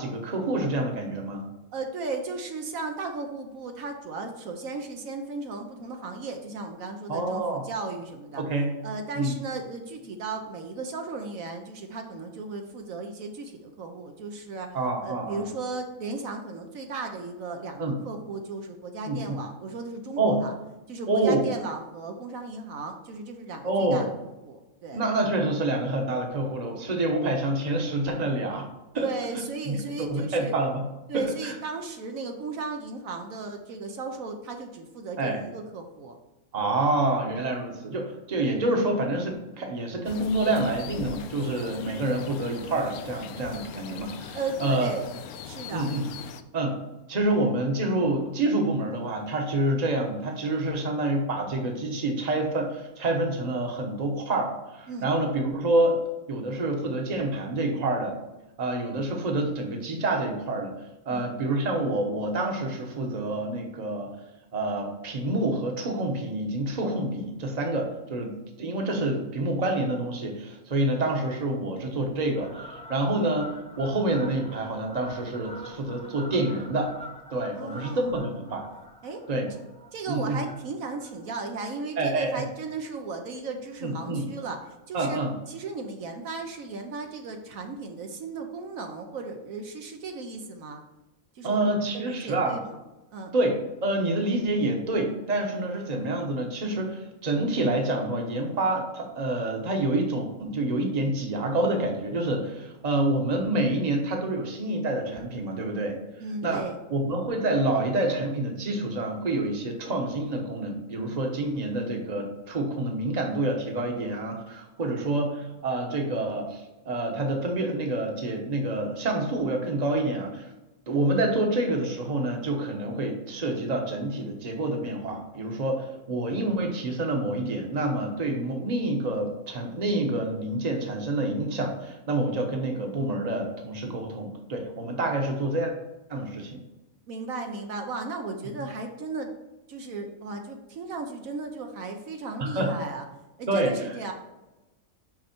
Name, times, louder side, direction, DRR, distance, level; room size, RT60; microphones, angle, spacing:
voice 1, 0.0-1.4 7.1-7.7 8.4-8.7 9.1-9.3 14.7-15.4 17.8-18.0 19.1-19.4 20.2-20.4 21.1-21.5 23.6-24.1 24.9-28.7 28.9-29.1 29.7-30.8 31.2-31.5 35.2-35.4 36.5-44.9 45.7-46.1 46.5-46.8 47.1-56.0 56.3-58.2 58.6-60.7 61.1-64.1 64.5-76.9 77.3-78.7 79.3-79.5 80.1-80.4 82.0-82.4 83.8-84.2 84.9-85.3 91.4-92.6 93.3-106.0 106.4-106.7 106.9-120.5 120.9-135.7 136.1-136.6 142.4-142.7 143.5-144.0, right 2 dB, 30° right, 3 dB, 1.1 m, -27 dB
voice 2, 1.7-8.4 8.8-14.7 15.0-20.5 20.9-24.1 24.5-25.0 28.9-30.6 31.1-36.1 44.3-45.1 45.4-45.9 54.9-55.1 61.1-61.3 77.5-78.1 79.0-79.2 79.9-84.6 84.9-85.2 85.5-90.8 91.3-91.7 92.1-92.8 93.1-93.3 106.2-106.8 137.1-139.3 139.7-143.0 143.4-144.1, right 3 dB, 70° right, 4 dB, 1.2 m, -35 dB
sound 1, 40.0-46.4, left 8 dB, 85° left, 1.1 m, -41 dB
Fowl, 72.3-83.1 83.6-83.8 84.5-85.1 85.4-85.5 85.7-85.8 86.1-86.2 86.6-86.7 87.7-87.8 88.4-88.5, equal, 10° left, 0.5 m, -46 dB
6.3 x 5.6 x 4.4 m, 1.0 s
omnidirectional pair, 1.5 m